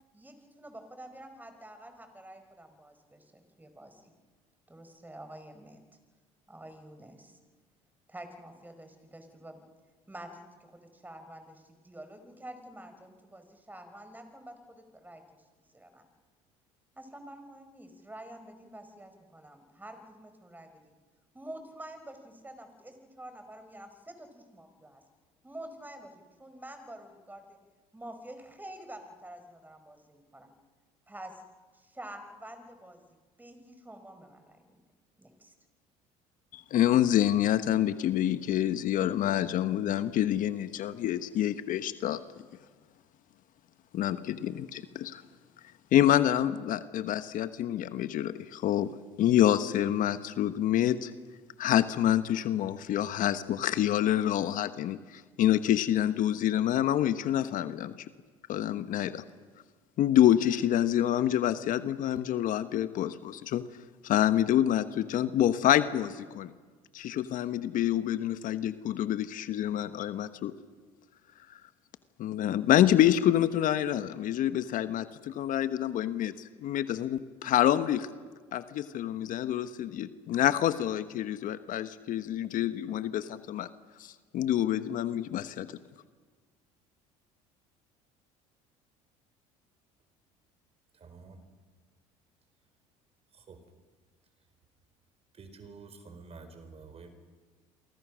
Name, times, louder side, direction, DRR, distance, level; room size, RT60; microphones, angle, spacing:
voice 1, 0.1-4.1 4.7-5.8 6.5-7.4 8.1-9.6 10.1-16.1 16.9-20.9 21.3-25.0 25.4-27.6 27.9-30.5 31.1-31.4 31.7-33.0 33.4-34.8 35.2-35.5, right 1 dB, 10° right, 7 dB, 4.8 m, -48 dB
voice 2, 36.5-42.2 43.9-45.2 45.9-48.9 49.2-51.1 51.6-57.9 58.5-59.2 60.0-63.6 64.0-66.5 66.9-70.5 72.2-78.1 78.5-83.7 84.0-85.8, left 11 dB, 55° left, 12 dB, 1.2 m, -27 dB
voice 3, 90.9-91.4 93.3-93.6 95.3-97.1, right 4 dB, 40° right, 9 dB, 4.8 m, -49 dB
29.0 x 24.0 x 6.3 m, 1.4 s
hypercardioid pair, 75°, 16 cm